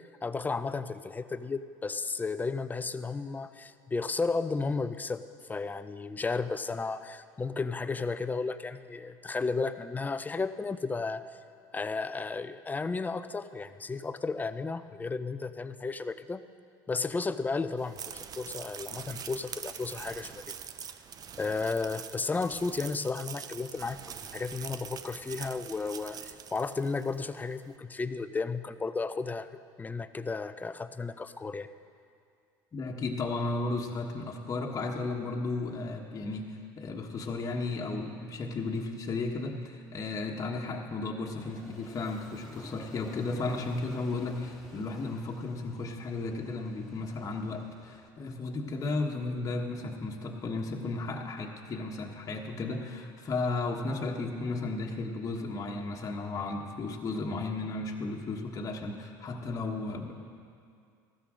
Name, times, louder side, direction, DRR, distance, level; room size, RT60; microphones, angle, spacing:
voice 1, 0.2-5.2 5.5-11.3 11.7-16.4 16.9-20.4 21.4-31.7, left 4 dB, 20° left, 12 dB, 0.5 m, -33 dB
sound 1, 17.8-27.3, right 8 dB, 40° right, 0.6 m, -44 dB
voice 2, 32.7-60.2, left 3 dB, 35° left, 0 dB, 1.3 m, -34 dB
Aircraft, 41.4-48.1, left 1 dB, ahead, 1.9 m, -53 dB
15.5 x 13.0 x 3.8 m, 2.3 s
supercardioid pair, 85°, 10 cm